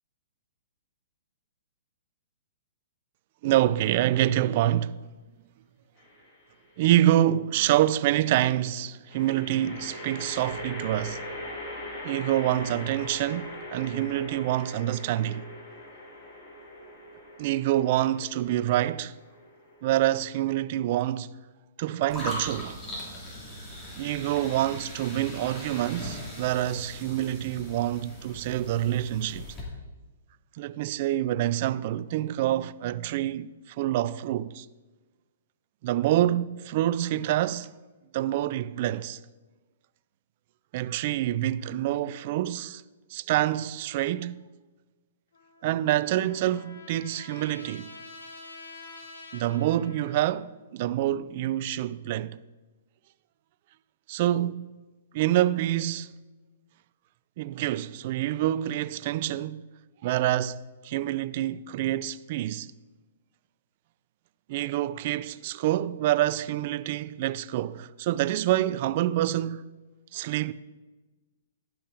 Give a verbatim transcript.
Okay, I get your point. Ego shouts many times, humility speaks softly to us. Ego wants attention, and humility wants understanding. Ego wants to be right, whereas humility wants to find the truth. Ego wants to win arguments, whereas humility wants to save the relationships. Let me say you an example. Think of a tree full of fruits. The more fruits it has, the more it blends. A tree with no fruits stands straight, and nature itself teaches humility. The more you have, the more you should blend. So, inner peace it gives. So, ego creates tension, whereas humility creates peace. Ego keeps score, whereas humility lets go. So, that is why humble person sleep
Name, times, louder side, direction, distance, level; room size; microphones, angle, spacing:
voice 1, 3.4-5.0 6.8-11.2 12.0-15.4 17.4-19.2 19.8-21.4 21.8-22.8 24.0-29.5 30.5-34.7 35.8-37.7 38.1-39.2 40.7-42.8 43.1-44.4 45.6-47.9 49.3-52.4 54.1-54.8 55.1-56.2 57.4-59.6 60.0-62.7 64.5-69.7 70.1-70.5, right 13 dB, 50° right, 0.3 m, -27 dB
sound 1, 6.0-6.6 9.1-20.4, left 1 dB, 35° left, 3.4 m, -41 dB
sound 2, 22.1-29.6, left 1 dB, 15° left, 2.6 m, -40 dB
Trumpet, 45.3-50.5, left 3 dB, 90° left, 2.3 m, -47 dB
12.0 x 5.9 x 4.9 m
hypercardioid pair, 140°, 0 cm